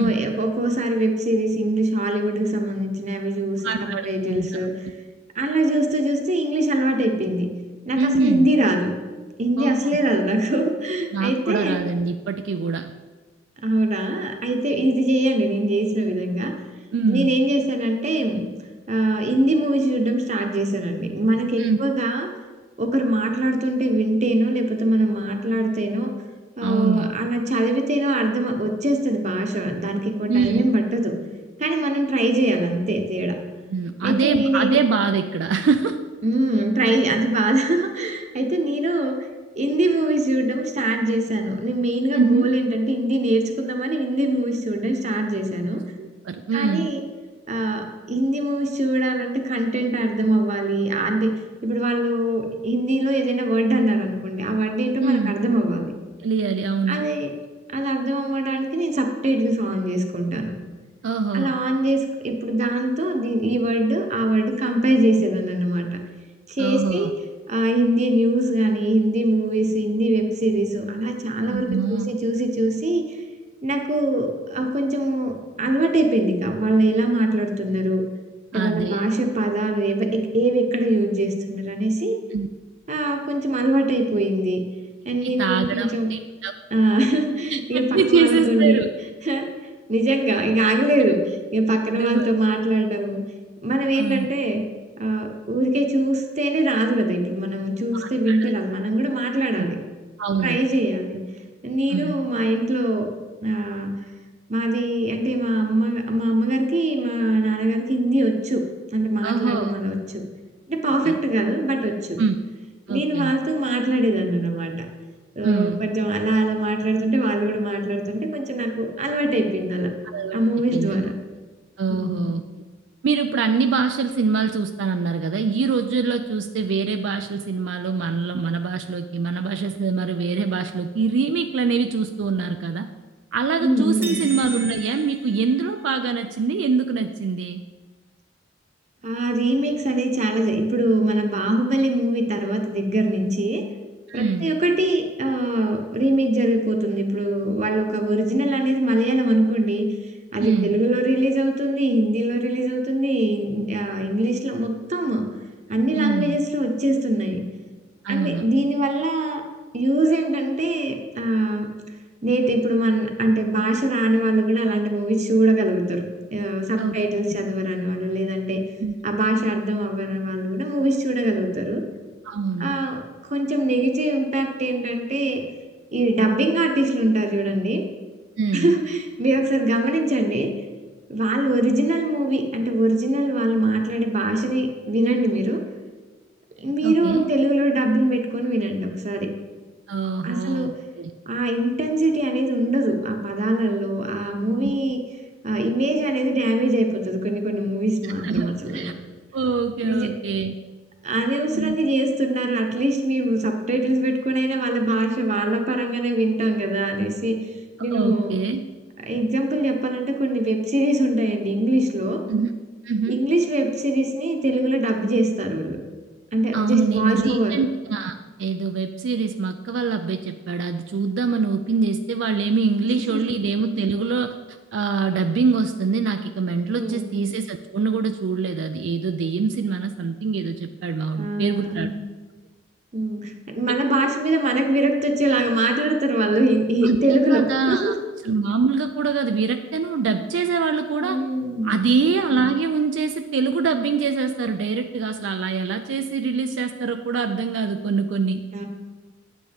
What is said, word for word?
ఎ ఒక్కోసారి web series English హాలీవుడ్‌కి సంబంధించినవి అవి చూస్తా. సమ్మర్ ఏజెల్స్ అలా చూస్తూ చూస్తూ ఇంగ్లీష్ అలవాటయిపోయింది. నాకసలు హుహు. హిందీ రాదు. హిందీ ఓహో! అసలే రాదు నాకు. నాకు అయితే కూడా రాదండి ఇప్పటికి గూడా. అవునా? అయితే ఇది చేయండి నేను చేసిన విధంగా. హ్మ్. నేనేం చేశానంటే ఆహ్, హిందీ మూవీస్ చూడడం స్టార్ట్ చేశానండి. హ్మ్. మనకెక్కువగా ఒకరు మాట్లాడుతుంటే వింటేనో, లేపోతే మనం మాట్లాడితేనో ఆహ్, అవును. అలా చదివితేనో అర్థం వచ్చేస్తది భాష. దానికెక్కువ హ్మ్. టైమేం పట్టదు. కానీ మనం ట్రై చేయాలి అంతే తేడా. హ్మ్. అయితే అదే బ నేనేం అదే బాధిక్కడ. హ్మ్. ట్రై అది బాధ. అయితే నేను హిందీ మూవీస్ చూడడం స్టార్ట్ చేశాను. నేను మెయిన్‌గా హుహు. గోల్ ఏంటంటే హిందీ నేర్చుకుందామని హిందీ మూవీస్ చూడడం స్టార్ట్ చేశాను. సూపర్. హ్మ్. కానీ ఆహ్, హిందీ మూవీస్ చూడాలంటే కంటెంట్ అర్థమవ్వాలి. అంటే ఇప్పుడు వాళ్ళు హిందీలో ఏదైనా వర్డ్ అన్నారనుకోండి. ఆ వర్డ్ ఏంటో మనకు హ్మ్. అర్థమవ్వాలి. తెలియాలి. అవును. అదే అది అర్థం అవ్వడానికి నేను సబ్‌టైటిల్స్ ఆన్ చేసుకుంటాను. ఓహో! అలా ఆన్ చేసుకు ఇప్పుడు దాంతో ది ఈ వర్డ్, ఆ వర్డ్ కంపేర్ చేసేదాన్ననమాట. ఓహో! చేసి ఆహ్, హిందీ న్యూస్ గాని, Hindi movies, Hindi web series అలా చాలా వరకు అమ్మో! చూసి, చూసి, చూసి నాకు ఆహ్, కొంచెం అలవాటయిపోయిందిక. వాళ్ళు ఎలా మాట్లాడుతున్నారు? అంటే వాళ్ళ అదే. భాష పదాలు ఎవ ఎక్ ఏవెక్కడ యూజ్ చేస్తున్నారు అనేసి హ్మ్. ఆహ్, కొంచెం అలవాటయిపోయింది. అండ్ టీ నేను తాగడం, కొంచెం తినడం ఆ! ఇగ అన్నీ పక్క వాళ్ళతోని చేసేస్తారు. నిజంగా ఇగ ఆగలేదు. ఇగ పక్కన నిజమే. వాళ్ళతో మాట్లాడడము. ఆ! మనమేంటంటే ఆహ్, ఊరికే చూస్తేనే రాదు గదా! ఇప్పుడు మనం చూస్తే వింటే మాట్లాడాలి. రాదు. మనం గూడా మాట్లాడాలి. అవును. ట్రై జేయాలి. నేను హ్మ్. మా ఇంట్లో ఆహ్, మాది అంటే మా అమ్మ మా అమ్మగారికి, మా నాన్నగారికి హిందీ ఒచ్చు. అంటే ఓహో! మాట్లాడడం అలా ఒచ్చు. అంటే సూపర్. పర్ఫెక్ట్ గాదు. బట్ ఒచ్చు. హ్మ్. నేను ఓకే. వాళ్ళతో మాట్లాడేదాన్ననమాట. ఆహ్, హ్మ్. కొంచెం అలా అలా మాట్లాడుతుంటే వాళ్ళు గూడా మాట్లాడుతుంటే కొంచెం నాకు అలవాటయిపోయిందలా. ఆ మూవీస్ అలవాటయిపోయిందనమాట. ద్వారా. ఓహో! హ్మ్. ఓకే. మీరిప్పుడు అన్ని భాషల సినిమాలు చూస్తానన్నారు గదా! ఈ రోజుల్లో చూస్తే వేరే భాషల సినిమాలు మనలో మన భాషలోకి, మన భాష సినిమాలు వేరే భాషలోకి రీమేక్‌లనేవి చూస్తూ ఉన్నారు కదా! అలాగ హ్మ్. చూసిన హ్మ్. సినిమాలున్నాయా? మీకు ఎందులో బాగా నచ్చింది? ఎందుకు నచ్చింది? ఆ! రీమేక్స్ అనేవి చాలా జ ఇప్పుడు మన 'బాహుబలి' మూవీ తర్వాత దగ్గర నుంచి హ్మ్. ప్రతి ఒక్కటి ఆహ్, రీమేక్ జరిగిపోతుంది. ఇప్పుడు వాళ్ళొక ఒరిజినల్ అనేది మలయాళం అనుకోండి. అది హ్మ్. తెలుగులో రిలీజ్ అవుతుంది, హిందీలో రిలీజ్ అవుతుంది, ఆహ్, ఇంగ్లీష్‌లో మొత్తం అన్ని హ్మ్. లాంగ్వేజెస్‌లో వచ్చేస్తున్నాయి. అంటే అవును. దీనివల్ల యూజ్ ఏంటంటే ఆహ్, నేటి ఇప్పుడు మన అంటే భాష రాని వాళ్ళు గూడా అలాంటి మూవీస్ చూడగలుగుతారు. ఆహ్, ఓకే. సబ్‌టైటిల్స్ చదవరాని వాళ్ళు, లేదంటే హ్మ్. ఆ భాష అర్థం అవ్వని వాళ్ళు గూడా మూవీస్ చూడగలుగుతారు. అవును. ఆహ్, కొంచెం నెగెటివ్ ఇంపాక్ట్ ఏంటంటే, ఈ డబ్బింగ్ ఆర్టిస్ట్‌లుంటారు జూడండి. హ్మ్. మీరొకసారి గమనించండి. వాళ్ళు ఒరిజినల్ మూవీ అంటే ఒరిజినల్ వాళ్ళు మాట్లాడే భాషని వినండి మీరు. మీరు ఓకే. తెలుగులో డబ్బింగ్ పెట్టుకొని వినండి ఒకసారి. ఓహో! అసలు ఓకే. ఆ ఇంటెన్సిటీ అనేది ఉండదు. ఆ పదాలలో, ఆ మూవీ ఆహ్, ఇమేజ్ అనేది డ్యామేజ్ అయిపోతది కొన్ని కొన్ని మూవీస్ మాత్రం అసలు. ఓకే. నిజ ఓకే. హ్మ్. అనవసరంగా జేస్తున్నారు. అట్‌లీస్ట్ మేము సబ్‌టైటిల్స్ పెట్టుకొనైనా వాళ్ళ భాష వాళ్ళ పరంగానే వింటాం గదా! అనేసి నేను ఓకే. ఎగ్జాంపుల్ చెప్పాలంటే కొన్ని వెబ్ సీరీస్ ఉంటాయండి ఇంగ్లీష్‌లో. హుహు. హుహు. ఇంగ్లీష్ వెబ్ సీరీస్‌ని తెలుగులో డబ్ జేస్తారు వీళ్ళు. అంటే అవును. జస్ట్ నేను వాయిస్ ఓవర్. రీసెంట్‌గా ఏదో వెబ్ సీరీస్ మా అక్క వాళ్ళ అబ్బాయి చెప్పాడు. అది చూద్దామని ఓపెన్ చేస్తే వాళ్ళేమో ఇంగ్లీషోళ్ళు, ఇదేమో తెలుగులో ఆహ్, డబ్బింగొస్తుంది. నాకిక మెంటలొచ్చేసి హ్మ్. తీసేసా. చూడను గూడా చూడలేదది. ఏదో దెయ్యం సినిమానో సంథింగ్ ఏదో చెప్పాడు మా వోడు. పేరు గుర్తు ఆ! రావట్లేదు. హ్మ్. మన భాష మీద మనకు విరక్తొచ్చేలాగా మాట్లాడతారు వాళ్ళు హి హి అదే తెలుగులో. కదా! అసలు మామూలుగా కూడా కాదు. విరక్తను డబ్ చేసేవాళ్ళు కూడా హ్మ్. అదే అలాగే ఉంచేసి తెలుగు డబ్బింగ్ చేసేస్తారు డైరెక్ట్‌గా. అసలు అలా ఎలా చేసి రిలీజ్ చేస్తారో కూడా అర్థం కాదు కొన్ని కొన్ని. యాహ్!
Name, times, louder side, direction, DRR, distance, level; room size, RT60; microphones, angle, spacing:
voice 1, 0.0-4.7 5.3-7.5 7.9-8.9 9.4-11.8 13.6-16.5 17.1-18.5 18.9-22.3 22.8-26.1 26.6-31.1 31.6-33.3 34.0-34.8 36.2-39.1 39.6-45.8 46.5-47.0 47.5-51.3 51.6-55.9 56.9-57.3 57.7-60.5 61.3-65.9 66.5-67.1 67.5-73.0 73.6-75.3 75.6-78.0 78.5-82.2 82.9-84.6 85.1-86.1 86.7-87.9 88.1-88.8 89.3-89.5 89.9-91.2 91.5-93.2 93.6-94.6 95.0-99.8 100.4-101.2 101.6-103.1 103.4-103.9 104.5-108.6 108.9-110.2 110.7-111.9 112.9-114.9 115.4-119.9 120.3-121.1 121.9-122.3 133.6-134.2 139.0-143.6 144.1-149.9 150.3-155.2 155.7-157.4 158.1-159.4 159.7-161.7 162.2-166.0 166.3-168.6 169.0-171.8 172.6-175.4 175.9-177.8 178.5-180.5 181.1-185.6 186.6-189.3 190.2-190.7 191.3-195.0 195.4-198.9 199.8-200.1 201.0-207.3 207.8-208.4 209.1-212.2 213.1-215.8 216.3-217.5 223.1-223.2 226.7-227.1 231.2-232.0 232.9-237.9 241.0-241.9 248.5-248.7, right 1 dB, 40° right, 4 dB, 0.9 m, -22 dB
voice 2, 3.6-4.5 8.0-8.5 9.6-10.0 11.1-12.9 16.9-17.3 21.6-21.8 26.6-27.1 30.3-30.6 33.7-36.0 42.1-42.5 46.0-46.9 55.0-55.3 56.2-57.1 61.0-61.5 66.6-67.1 71.5-72.1 78.5-79.0 82.3-82.5 85.2-86.5 87.5-87.6 87.9-88.9 91.9-92.3 93.9-94.3 97.9-98.5 99.6-99.7 100.2-100.6 101.9-102.2 109.2-109.8 111.0-111.2 112.2-112.4 112.9-113.3 115.4-115.8 120.1-120.4 120.7-121.0 121.8-122.4 123.0-132.9 133.3-137.6 144.1-144.5 150.4-150.7 156.0-156.3 158.0-158.5 166.8-167.0 168.8-168.9 172.3-172.8 178.4-178.7 186.8-187.3 189.9-191.1 194.6-194.7 198.2-198.9 199.3-200.5 201.5-201.8 207.8-208.6 212.3-212.5 212.8-213.2 216.5-218.1 218.4-224.3 224.7-231.9 233.7-233.8 236.8-238.0 238.2-241.2 241.6-248.4, right 5 dB, 75° right, 8 dB, 0.4 m, -24 dB
sound 1, 134.0-136.2, right 3 dB, 15° right, 1.0 m, -36 dB
8.8 x 8.2 x 3.5 m, 1.3 s
head